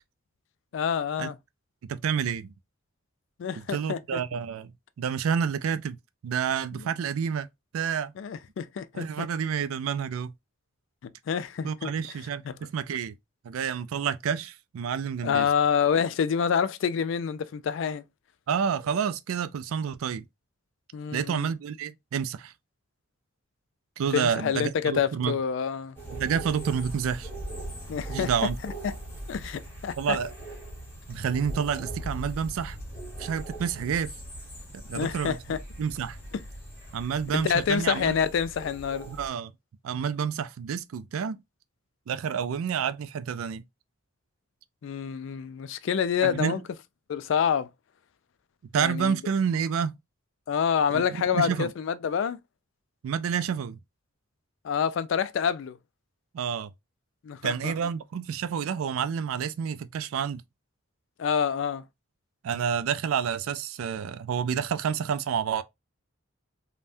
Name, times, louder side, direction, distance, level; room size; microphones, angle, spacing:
voice 1, 0.7-1.4 3.4-4.2 6.7-6.9 8.2-9.3 11.3-11.9 12.4-12.5 15.2-18.0 20.9-21.5 24.1-26.0 27.9-28.9 29.3-30.2 34.9-35.6 36.3-36.4 37.3-39.1 44.8-46.6 47.1-47.7 48.8-49.2 50.5-52.4 54.6-55.8 57.2-57.7 61.2-61.8, left 7 dB, 65° left, 0.3 m, -27 dB
voice 2, 1.8-2.5 3.7-4.7 5.0-6.0 6.2-7.5 7.7-8.1 8.9-10.3 11.6-13.1 13.4-15.5 18.5-20.2 21.1-22.5 24.0-25.3 26.1-27.3 28.1-28.6 30.0-30.3 31.1-32.8 33.2-34.1 34.7-35.4 35.8-36.2 36.9-38.1 39.1-39.5 39.8-41.4 42.1-43.6 46.2-46.6 48.7-49.9 50.9-51.7 53.0-53.8 56.3-56.7 57.4-60.4 62.4-65.6, right 7 dB, 85° right, 0.3 m, -29 dB
sound 1, 26.0-39.3, right 1 dB, 10° left, 1.1 m, -40 dB
3.4 x 2.2 x 2.5 m
head